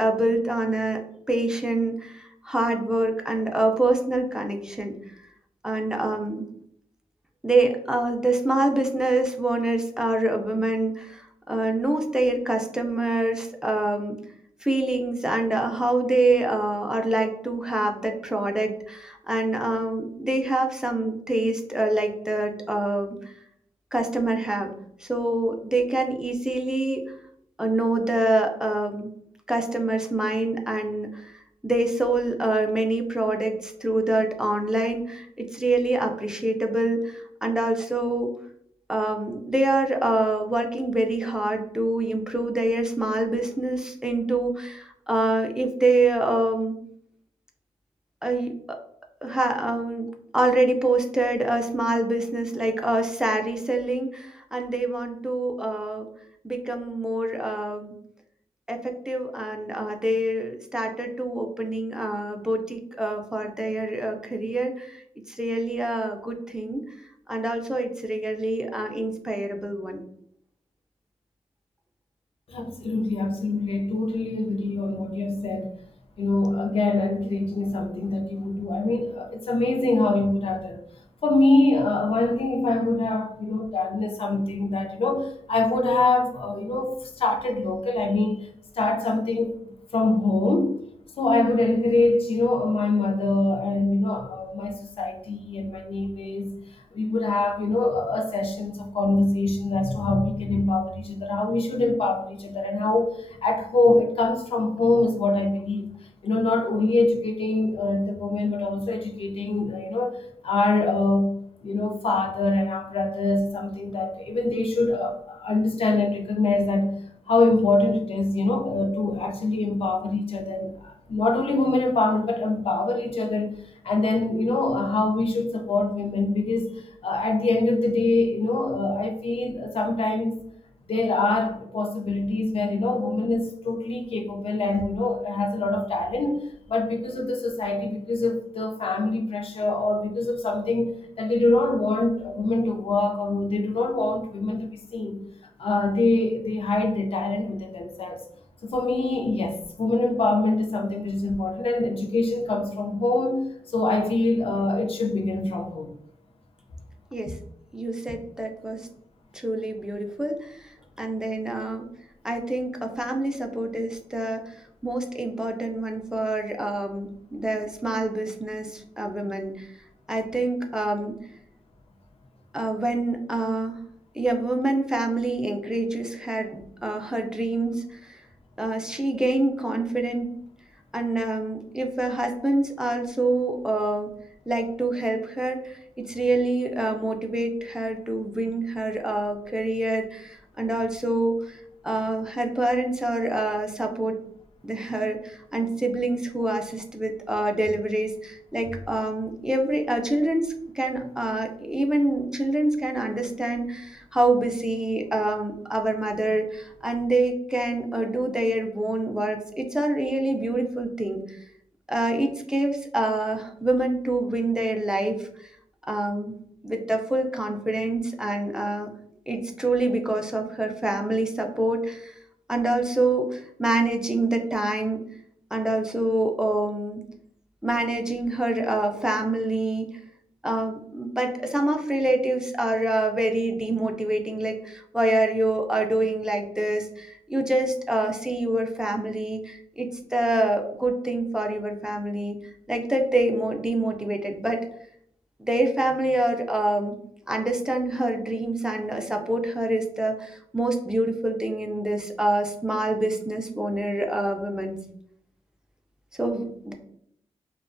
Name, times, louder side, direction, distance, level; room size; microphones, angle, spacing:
voice 1, 0.0-5.0 5.6-6.4 7.4-14.2 14.6-23.3 23.9-24.7 25.0-27.0 27.6-29.1 29.5-31.3 31.6-38.3 38.9-46.7 48.2-48.8 49.2-56.1 56.4-57.9 58.7-65.0 65.3-66.8 67.3-70.0 157.1-157.4 157.7-158.9 159.3-160.6 161.0-161.9 162.2-164.5 164.8-169.7 170.1-171.2 172.5-173.8 174.1-178.2 178.6-180.3 180.9-184.1 184.5-185.8 186.1-191.6 191.8-194.2 194.6-211.4 211.9-215.5 215.9-216.4 216.6-218.9 219.3-222.1 222.5-225.0 225.5-227.0 227.6-229.9 230.4-242.4 242.7-244.6 245.4-247.0 247.3-254.8 256.2-256.7, right 2 dB, 5° right, 0.4 m, -26 dB
voice 2, 72.5-75.7 76.2-80.8 81.2-88.5 88.8-89.6 89.9-90.8 91.2-96.6 96.9-105.9 106.2-111.3 111.6-116.9 117.3-123.5 123.8-130.4 130.9-145.2 145.6-148.2 148.6-155.9, left 2 dB, 60° left, 0.5 m, -24 dB
2.3 x 2.2 x 2.4 m
wide cardioid pair, 90°, 11 cm